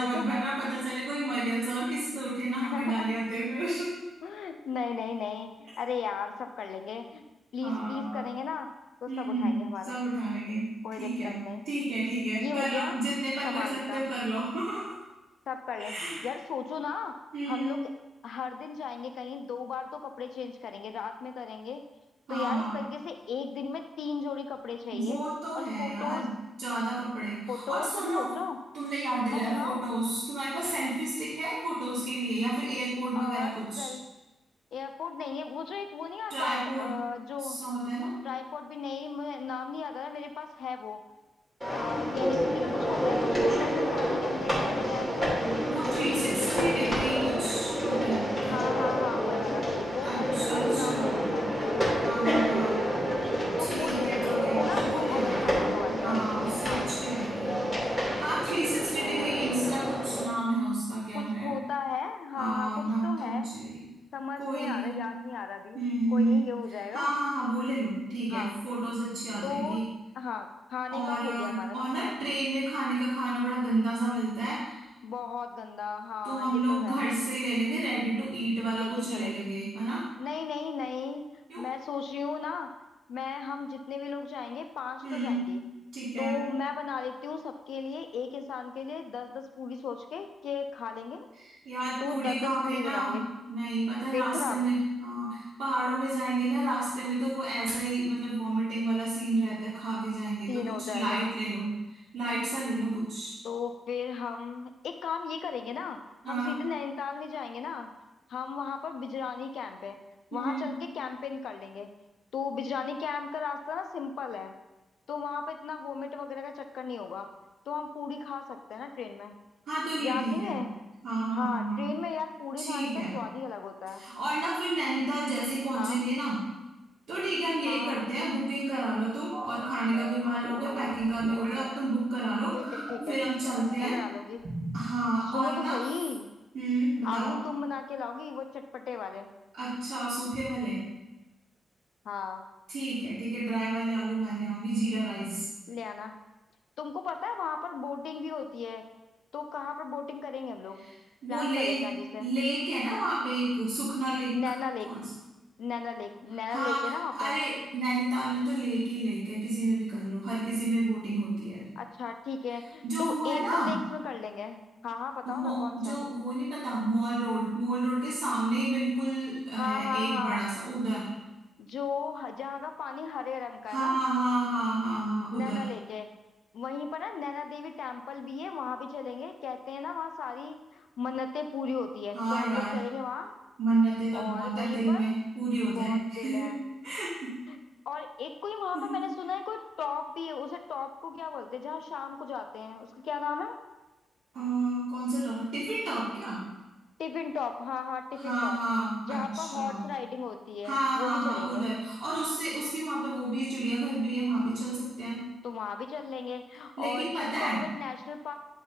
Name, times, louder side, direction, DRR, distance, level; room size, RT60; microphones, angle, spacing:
voice 1, 0.0-4.1 7.6-8.2 9.1-9.6 9.9-10.7 11.0-11.4 11.7-15.0 15.8-16.3 17.3-17.7 22.3-22.8 24.9-26.3 26.6-28.3 28.7-33.9 36.3-37.0 37.4-38.2 45.7-48.6 50.0-51.3 52.0-52.8 53.6-55.7 56.0-57.6 57.9-61.6 62.4-63.8 64.4-64.9 65.7-66.4 66.9-69.8 70.9-74.8 76.2-80.0 81.5-81.6 85.0-85.5 85.9-86.4 91.4-93.2 93.5-101.7 102.1-103.4 106.2-106.5 110.3-110.7 119.7-120.6 121.0-121.9 122.6-123.1 124.0-126.4 127.1-132.8 133.1-134.0 134.7-135.8 136.5-137.4 139.6-140.8 142.7-145.5 151.2-151.9 152.2-154.3 154.9-155.0 156.5-161.6 162.8-163.8 165.3-171.1 173.7-175.7 182.1-182.8 183.6-186.6 186.8-187.4 188.7-189.0 194.3-196.4 198.1-199.9 200.6-205.2 206.8-207.6, right 2 dB, 75° right, -10 dB, 2.2 m, -31 dB
voice 2, 2.6-3.1 4.2-7.2 7.5-8.7 9.0-9.9 10.8-11.6 12.4-13.0 13.4-14.1 15.5-17.1 17.5-17.9 18.2-21.8 22.3-25.2 25.5-26.3 27.5-28.6 29.3-29.9 33.2-34.0 34.7-37.6 38.2-41.0 41.7-45.5 46.0-46.9 48.5-51.8 53.6-56.2 56.6-56.9 61.1-63.5 64.1-65.8 66.1-67.1 68.3-68.6 69.4-69.8 70.1-71.8 72.0-72.2 75.0-77.0 78.7-79.4 80.2-82.7 83.1-85.6 86.2-91.3 92.0-93.3 94.1-94.6 100.5-101.3 103.4-106.0 106.3-107.9 108.3-110.0 110.3-111.9 112.3-114.5 115.1-117.3 117.7-119.4 120.0-120.7 121.3-124.0 125.7-126.1 127.6-128.1 132.5-133.2 133.8-134.4 135.3-136.3 137.0-139.3 142.0-142.4 145.7-146.1 146.8-148.9 149.3-150.9 151.3-152.3 154.3-154.9 155.6-157.4 161.8-166.0 169.5-170.4 171.6-174.0 175.3-176.1 176.5-183.3 184.1-185.1 185.7-186.6 187.5-187.6 187.9-193.6 197.0-198.6 199.1-201.7 205.4-208.3, left 6 dB, 80° left, 6 dB, 0.7 m, -36 dB
sound 1, 41.6-60.3, equal, 10° right, 2.8 m, -29 dB
sound 2, 129.3-131.7 132.2-134.1 134.4-134.9, right 1 dB, 45° right, 1.2 m, -39 dB
11.0 x 4.0 x 4.0 m, 1.1 s
wide cardioid pair, 120°, 0 cm